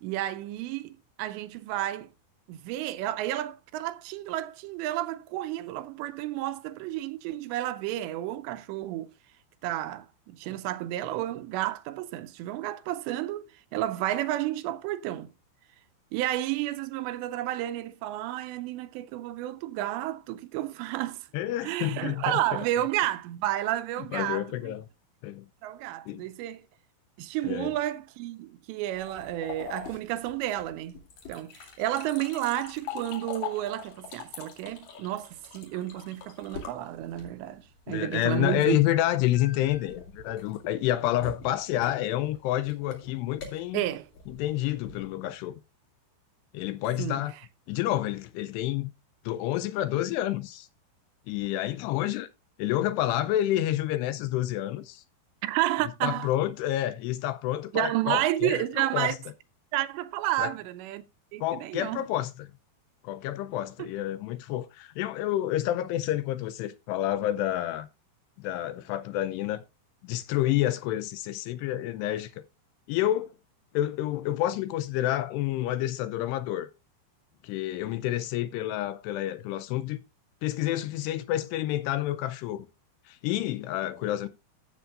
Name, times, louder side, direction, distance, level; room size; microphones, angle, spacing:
voice 1, 0.0-2.1 2.5-9.1 9.6-15.3 16.1-21.3 21.6-24.7 25.6-26.7 27.2-31.0 31.3-38.8 43.7-44.1 47.0-47.2 55.4-56.3 57.7-59.2 59.7-61.0 61.3-62.1 63.8-63.9, right 14 dB, 85° right, 2.9 m, -31 dB
voice 2, 21.3-22.4 24.1-24.8 25.2-25.5 26.1-26.2 27.4-27.7 37.9-43.8 44.3-45.6 46.5-47.3 47.7-48.9 49.3-50.7 51.3-52.3 52.6-55.0 56.0-59.2 60.4-60.5 61.4-62.5 63.0-67.9 68.4-69.6 70.0-72.3 72.9-73.3 73.7-76.7 77.4-80.0 80.4-82.7 83.1-84.3, left 13 dB, 80° left, 2.6 m, -29 dB
sound 1, 28.9-37.6 39.3-45.1, left 7 dB, 50° left, 3.8 m, -43 dB
15.0 x 7.0 x 2.4 m
omnidirectional pair, 5.1 m